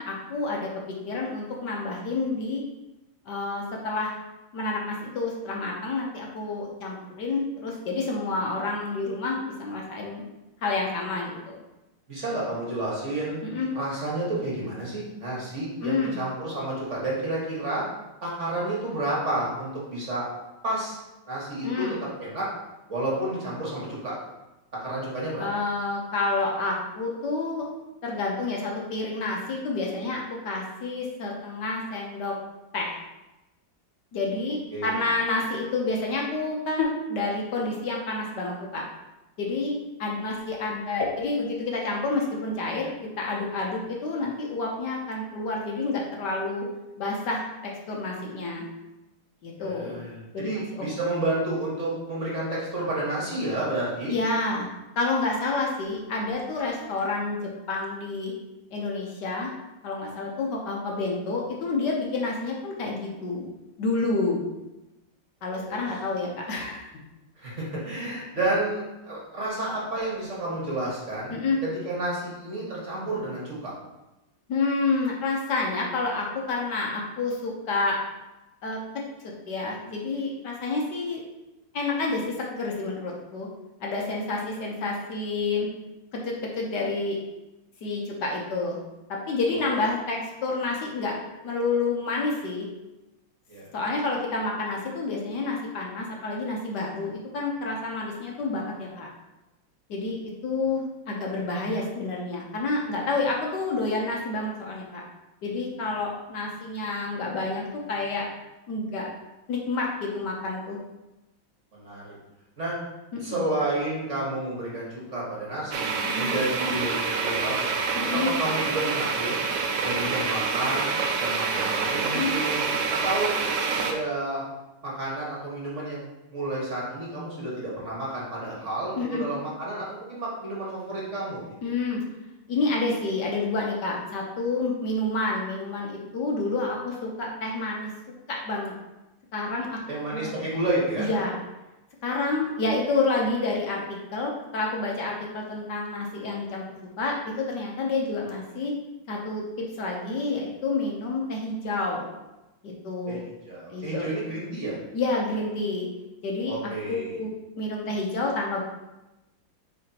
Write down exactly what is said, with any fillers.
Aku ada kepikiran untuk nambahin di, eee, setelah menanak nasi itu, setelah matang nanti aku campurin, terus jadi semua orang di rumah bisa ngerasain hal yang sama gitu. Bisa nggak kamu jelasin Mhm. rasanya tuh kayak gimana sih nasi yang Mmm. dicampur sama cuka dan kira-kira takarannya itu berapa untuk bisa pas nasi itu Mmm. tetap enak walaupun dicampur sama cuka? Takaran cukanya berapa? Eee, kalau aku tuh tergantung ya, satu piring nasi itu biasanya aku kasih setengah sendok teh. Jadi Oke. karena nasi itu biasanya aku kan dari kondisi yang panas banget tuh, Kak. Jadi ad masih ada jadi begitu kita campur meskipun cair, kita aduk-aduk itu nanti uapnya akan keluar, jadi nggak terlalu basah tekstur nasinya, gitu. Mmm, Jadi jadi masih bisa oke. membantu untuk memberikan tekstur pada nasi ya berarti? Iya, kalau nggak salah sih ada tuh restoran Jepang di Indonesia, kalau nggak salah tuh Hoka Hoka Bento, itu dia bikin nasinya pun kayak gitu, dulu. Kalau sekarang nggak tahu ya, Kak. Dan, e rasa apa yang bisa kamu jelaskan Mhm. ketika nasi ini tercampur dengan cuka? Hmm, rasanya kalau aku karena aku suka, eee, kecut ya, jadi rasanya sih enak aja sih, seger sih menurutku. Ada sensasi-sensasi kecut-kecut dari si cuka itu. Tapi jadi nambah tekstur nasi nggak melulu manis sih. Iya. Soalnya kalau kita makan nasi tuh biasanya nasi panas, apalagi nasi baru, itu kan kerasa manisnya tuh banget ya, Kak. Jadi itu agak berbahaya sebenarnya, karena nggak tahu ya, aku tuh doyan nasi banget soalnya, Kak. Jadi kalau nasinya nggak banyak tuh kayak nggak nikmat gitu makan tuh. Menarik. Nah, Mhm. selain kamu memberikan cuka pada nasi menjadi lebih kuat, apa Mhm. kamu juga mengatur bagian makan seperti warna kuning atau ada makanan atau minuman yang mulai saat ini kamu sudah tidak pernah makan, padahal itu adalah Mhm. makanan atau mungkin mak minuman favorit kamu gitu? Mmm, ini ada sih, ada dua nih, Kak. Satu minuman, minuman itu dulu aku suka teh manis, suka banget. Sekarang Teh aku manis pakai gula itu ya? iya, sekarang ya itu lagi dari artikel, setelah aku baca artikel tentang nasi yang dicampur cuka, itu ternyata dia juga ngasih satu tips lagi, yaitu minum teh hijau, Teh gitu. hijau, Teh teh hijau hijau ini green tea ya? iya, green tea. Jadi aku Oke. minum teh hijau tanpa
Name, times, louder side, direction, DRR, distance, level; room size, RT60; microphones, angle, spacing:
voice 1, 0.0-2.6 3.3-4.2 4.5-10.2 10.6-11.5 13.4-13.7 15.8-16.2 21.6-22.0 25.4-27.7 28.0-32.3 32.7-33.0 34.1-38.8 39.4-42.9 43.2-46.6 47.0-47.4 47.9-48.6 49.4-50.0 50.3-50.8 54.1-54.7 55.0-57.4 57.7-58.3 58.7-59.5 59.8-63.5 63.8-64.4 65.4-66.9 71.3-71.6 74.5-78.0 78.6-78.8 79.5-81.2 81.7-83.5 83.8-85.7 86.1-87.2 87.8-88.8 89.1-91.1 91.4-92.7 93.7-99.1 99.9-105.0 105.4-108.3 108.7-109.1 109.5-110.8 113.1-113.4 116.0-116.4 117.9-118.3 122.0-122.3 129.0-129.2 131.6-132.0 132.5-137.9 138.3-138.7 139.3-139.8 140.1-140.4 141.0-141.4 142.0-146.7 147.0-148.7 149.1-152.1 152.6-153.3 153.7-154.1 154.9-155.9 156.2-156.5 156.9-158.6, left 3 dB, 65° left, -1 dB, 1.5 m, -29 dB
voice 2, 12.1-17.8 18.2-20.3 20.6-21.0 21.3-22.5 22.9-24.2 24.8-25.5 34.7-35.0 49.6-54.1 65.4-65.8 67.4-73.7 93.5-93.7 111.7-112.1 112.6-112.7 113.2-119.4 119.8-123.3 123.7-124.4 124.8-131.5 139.9-141.1 153.1-154.8 156.5-157.2, right 1 dB, 40° right, -6 dB, 1.8 m, -31 dB
sound 1, 115.7-123.9, right 5 dB, 75° right, 1.3 m, -27 dB
8.8 x 3.9 x 2.9 m, 1.0 s
omnidirectional pair, 2.1 m